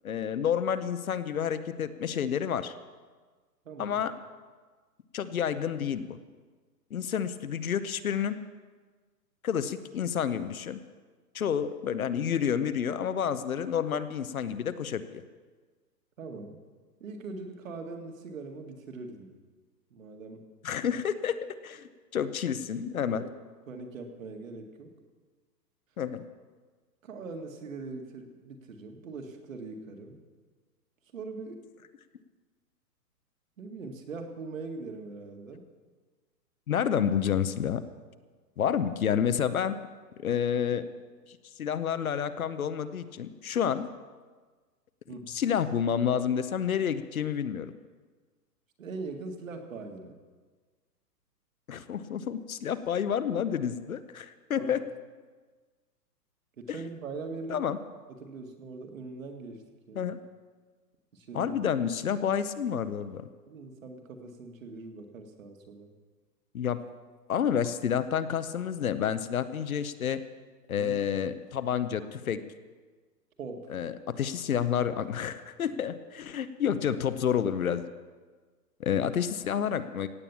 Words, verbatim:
e, normal insan gibi hareket etme şeyleri var. Tamam. Ama çok yaygın değil bu. İnsanüstü gücü yok hiçbirinin. Klasik insan gibi düşün. Çoğu böyle hani yürüyor yürüyor ama bazıları normal bir insan gibi de koşabiliyor. Tamam. İlk önce bir kahvemle sigaramı bitirirdim. Madem çok chillsin hemen. Panik yapmaya gerek yok. Kahvemle sigarayı bitir bitireceğim. Bulaşıkları yıkarım. Sonra bir ne bileyim silah bulmaya giderim herhalde. Nereden bulacaksın silahı? Var mı ki? Yani mesela ben e, hiç silahlarla alakam da olmadığı için şu an Hı. silah bulmam lazım desem nereye gideceğimi bilmiyorum. İşte en yakın silah bayi. Silah bayi var mı lan Denizli'de? Geçen gün bayram yerine tamam. Hatırlıyorsun orada önünden geçtik. Yani. Şey, harbiden mi? Silah bayisi mi vardı orada? İnsan bir kafasını çevirir bakar sağa sola. Yap. Ama ben silahtan kastımız ne? Ben silah deyince işte e, tabanca, tüfek, top. E, ateşli silahlar... Yok canım top zor olur biraz. E, ateşli silahlar aklıma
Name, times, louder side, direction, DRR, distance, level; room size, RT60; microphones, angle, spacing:
voice 1, 0.0-2.7 3.8-4.1 5.1-6.2 6.9-8.4 9.4-10.8 11.3-15.2 20.6-21.4 21.6-23.3 26.0-26.2 36.7-37.8 38.6-39.8 40.2-40.9 41.6-43.9 45.3-47.7 51.7-54.9 57.5-57.8 60.0-60.2 61.3-63.3 66.5-66.8 67.3-70.2 70.7-72.4 73.7-77.8 78.8-80.1, left 8 dB, 55° left, 12 dB, 0.8 m, -29 dB
voice 2, 3.6-4.0 16.2-16.6 17.0-19.3 19.9-20.4 23.1-23.2 23.7-24.9 27.0-30.2 31.1-31.6 33.6-35.6 45.1-45.4 48.8-50.2 54.5-54.7 56.6-57.7 58.1-60.1 61.1-61.6 63.5-65.9 70.8-71.2 73.4-73.7, right 3 dB, 50° right, 4 dB, 2.1 m, -41 dB
17.0 x 8.7 x 7.2 m, 1.4 s
hypercardioid pair, 180°, 50 cm